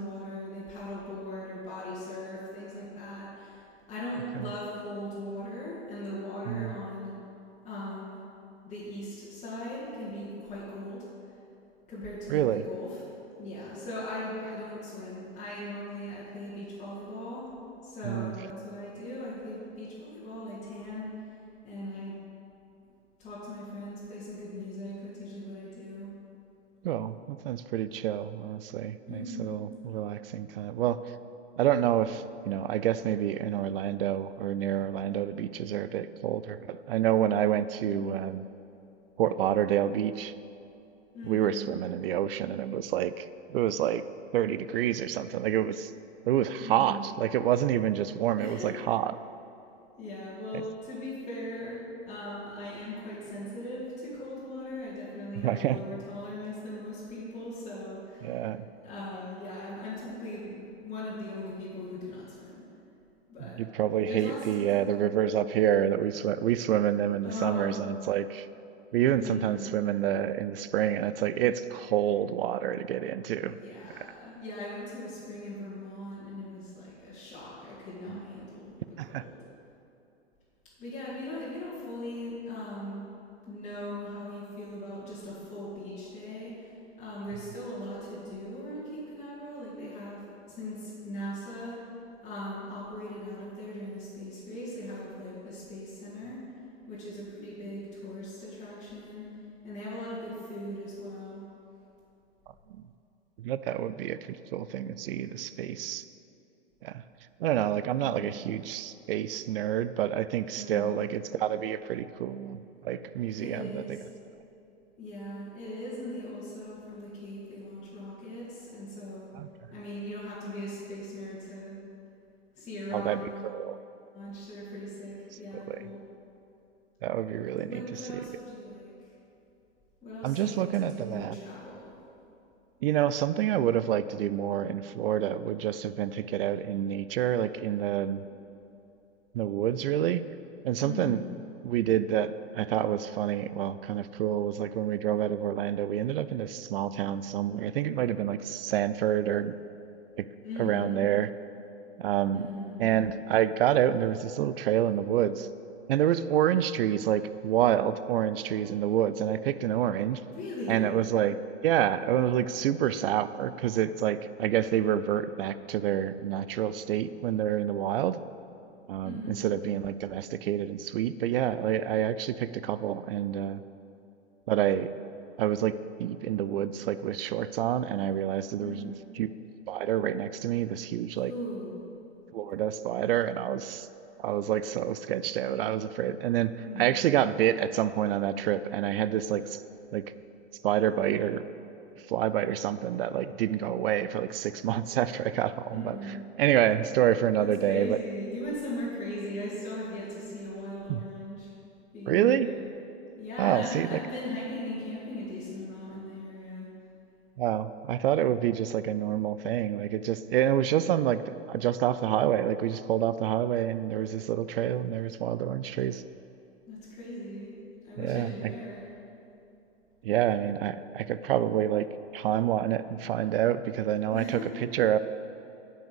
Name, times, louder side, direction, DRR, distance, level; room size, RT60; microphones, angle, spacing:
voice 1, 0.0-7.1 7.6-8.2 8.6-11.3 11.9-13.0 13.4-17.4 17.8-21.4 21.6-22.2 23.2-26.1 29.1-29.5 37.9-38.3 41.1-41.7 46.6-47.1 48.4-48.7 50.0-58.5 58.8-62.6 63.3-63.6 64.0-65.2 67.2-67.8 69.2-69.7 73.4-78.7 79.1-79.4 80.8-83.0 83.4-91.8 92.2-96.4 96.9-101.4 108.0-108.3 110.5-111.0 113.4-114.0 115.0-119.3 119.7-121.8 122.5-123.5 124.1-126.0 127.7-129.1 130.0-132.0 140.8-141.3 150.4-150.9 152.3-152.8 160.3-160.9 169.0-169.4 178.6-179.0 181.2-181.8 186.6-187.0 195.7-196.2 197.4-201.5 201.9-202.6 203.2-206.7 216.7-217.5 217.8-218.9 224.1-224.5, left 1 dB, 20° left, -9 dB, 2.2 m, -39 dB
voice 2, 12.3-12.7 18.0-18.3 26.8-31.0 31.6-38.4 39.2-40.3 41.3-44.0 44.3-45.9 46.3-49.1 50.5-50.6 55.4-55.8 58.2-58.7 63.4-68.5 68.9-73.6 74.0-74.1 78.1-78.2 79.0-79.2 102.7-102.8 103.4-106.1 106.8-107.0 107.4-114.0 119.4-119.5 122.9-123.8 125.7-125.8 127.0-127.8 130.2-131.4 132.8-138.2 139.3-140.2 140.6-141.2 141.6-149.5 150.2-150.3 150.6-151.3 152.0-152.4 152.8-155.5 155.9-160.2 160.7-161.4 161.6-168.2 168.9-173.6 174.5-174.9 175.4-178.8 179.2-179.3 179.7-181.3 182.3-183.9 184.2-189.6 189.9-190.0 190.6-191.4 192.1-198.0 200.9-201.0 202.1-202.5 203.4-204.0 207.4-216.0 218.0-218.5 220.0-221.9 222.1-225.0, right 11 dB, 55° right, 15 dB, 0.4 m, -28 dB
8.8 x 5.5 x 7.0 m, 2.7 s
hypercardioid pair, 110°, 34 cm